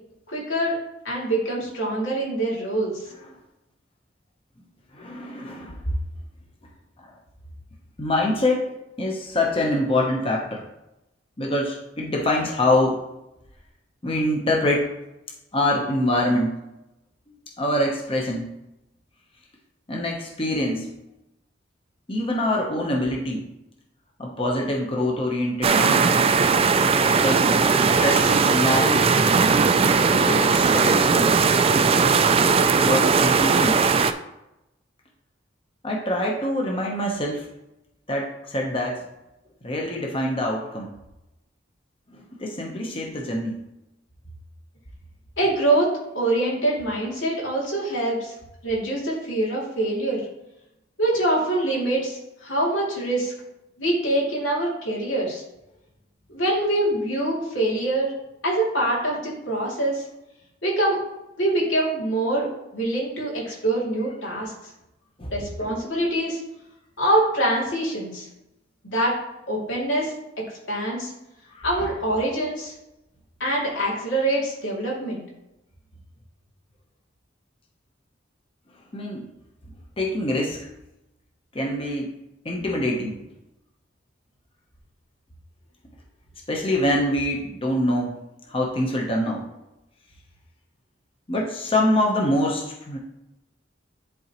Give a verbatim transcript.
quicker and become stronger in their roles. Mindset is such an important factor because it defines how we interpret our environment, our expression, and experience, even our own ability. A positive, growth oriented person stretches beyond what is convenient. I try to remind myself that setbacks rarely define the outcome, they simply shape the journey. A growth oriented mindset also helps reduce the fear of failure, which often limits how much risk we take in our careers. When we view failure as a part of the process, we, come, we become more willing to explore new tasks, responsibilities, or transitions. That openness expands our origins and accelerates development. I mean, taking risk can be intimidating, especially when we don't know how things will turn out. But some of the most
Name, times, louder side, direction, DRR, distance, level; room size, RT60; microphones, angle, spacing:
voice 1, 0.3-0.8 1.0-3.1 45.4-48.3 48.6-50.2 51.0-53.3 53.8-55.4 56.3-58.1 58.4-60.0 60.6-61.0 61.4-62.5 62.7-64.5 65.3-66.4 67.0-68.3 68.8-69.1 69.5-70.1 70.7-71.1 71.6-72.7 73.4-75.2, right 1 dB, 85° left, -4 dB, 2.6 m, -24 dB
voice 2, 4.9-5.9 7.0-7.1 8.0-10.6 11.4-13.0 14.0-14.9 15.5-16.6 17.3-18.5 19.9-20.9 22.1-23.5 24.2-26.2 27.0-29.2 30.1-31.5 32.8-33.8 35.8-37.5 38.1-39.0 39.6-40.9 42.1-43.6 65.2-65.7 71.5-71.7 78.9-79.3 80.0-80.7 81.5-82.1 82.4-83.3 86.5-88.2 88.5-89.4 91.3-93.0, left 1 dB, 30° left, -1 dB, 0.9 m, -25 dB
sound 1, 25.6-34.1, right 5 dB, 30° right, 0.4 m, -18 dB
11.0 x 3.8 x 3.0 m, 0.91 s
head